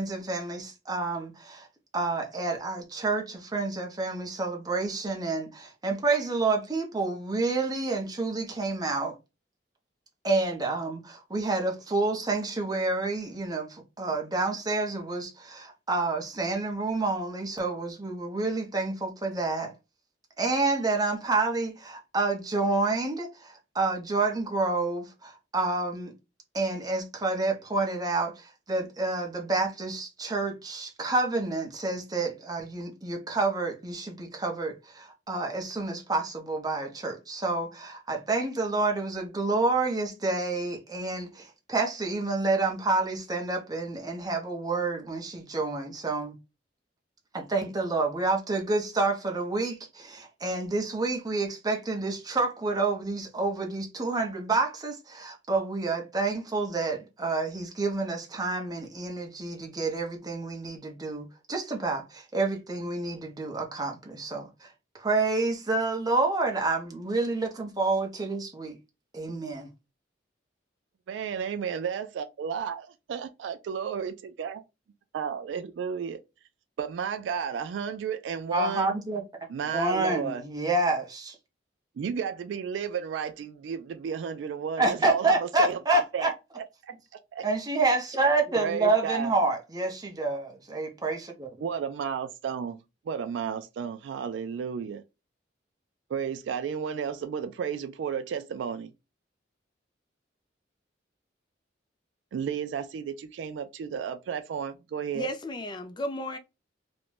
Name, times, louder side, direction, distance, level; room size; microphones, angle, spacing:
voice 1, 0.0-1.7 1.9-9.1 10.2-19.7 20.4-26.1 26.5-46.4 47.3-64.7 65.0-68.8 69.1-69.7 78.5-79.2 79.7-81.4 84.8-86.3 87.4-91.5, right 3 dB, 20° right, 0.6 m, -29 dB
voice 2, 71.1-74.6 75.1-76.2 76.8-79.0 79.5-80.4 82.0-86.6 87.3-87.5 88.5-89.3 91.6-92.8 93.0-95.0 96.1-98.9 102.3-105.3, right 7 dB, 85° right, 0.3 m, -33 dB
voice 3, 105.1-106.4, equal, 25° left, 0.4 m, -34 dB
2.5 x 2.1 x 3.1 m
head